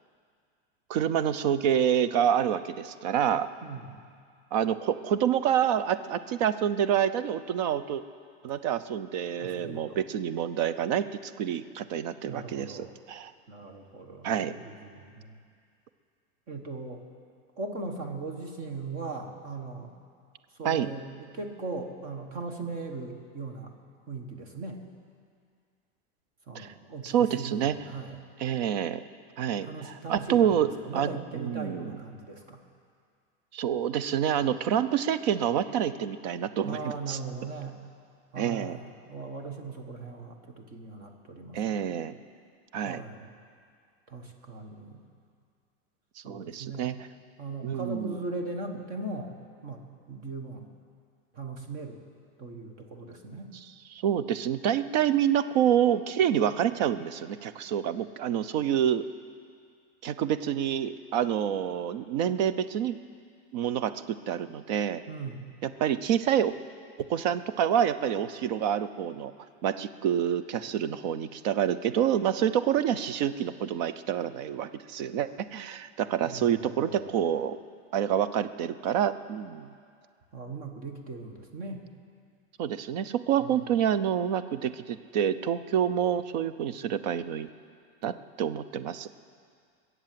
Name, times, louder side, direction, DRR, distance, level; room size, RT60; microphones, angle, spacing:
voice 1, 0.9-3.5 4.5-8.0 8.4-13.3 14.2-14.5 20.6-20.9 26.5-26.7 27.0-27.8 28.4-29.0 29.4-31.9 33.5-37.2 38.4-38.8 41.5-42.1 42.7-43.0 46.3-47.0 47.6-48.2 53.9-59.1 60.0-63.0 63.5-65.0 65.6-66.5 67.0-69.3 69.6-77.6 77.9-79.7 82.6-87.5 88.0-89.1, right 9 dB, 45° right, 14 dB, 0.5 m, -27 dB
voice 2, 3.6-4.0 9.4-10.0 12.2-12.9 13.5-15.4 16.5-17.0 17.6-19.9 20.6-23.8 24.1-24.8 26.5-28.2 29.6-32.6 36.6-37.8 38.3-41.8 42.8-43.3 44.1-45.0 46.2-46.9 47.4-50.7 51.3-52.0 52.4-53.5 65.1-65.5 76.2-77.1 80.3-81.9 83.4-83.6, right 3 dB, 25° right, 4 dB, 1.3 m, -39 dB
21.5 x 8.0 x 7.5 m, 2.2 s
supercardioid pair, 180°, 32 cm